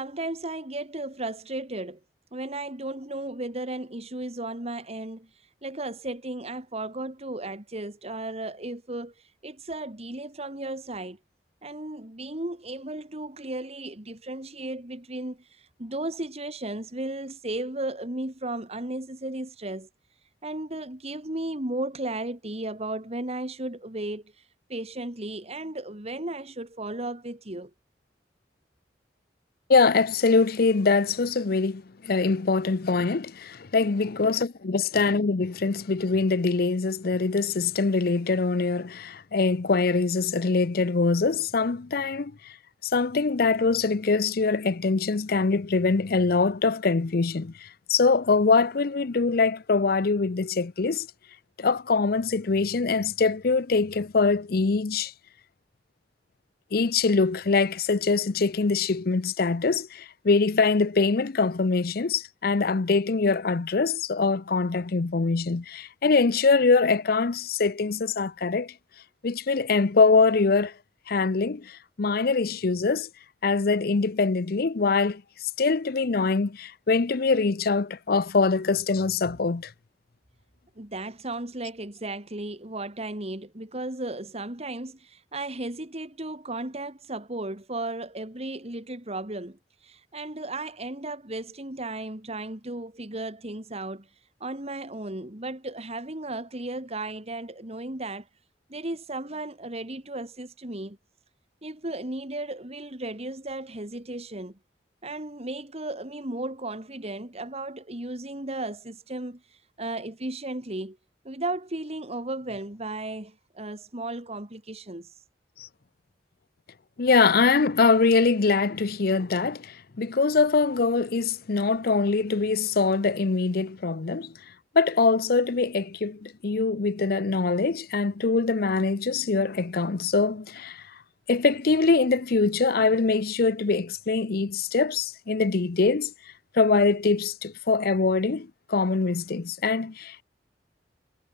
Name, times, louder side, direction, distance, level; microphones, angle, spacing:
voice 1, 0.0-2.0 2.3-11.2 11.6-19.9 20.2-27.7 79.2-79.3 80.8-98.3 98.7-101.0 101.6-104.6 105.0-111.0 111.2-115.2, right 2 dB, 35° right, 2.9 m, -35 dB
voice 2, 29.7-42.5 42.8-51.1 51.6-55.1 56.7-68.7 69.2-70.7 71.1-73.1 73.4-79.7 115.6-115.7 117.0-124.3 124.7-130.8 131.3-136.1 136.5-140.2, left 4 dB, 60° left, 0.6 m, -23 dB
head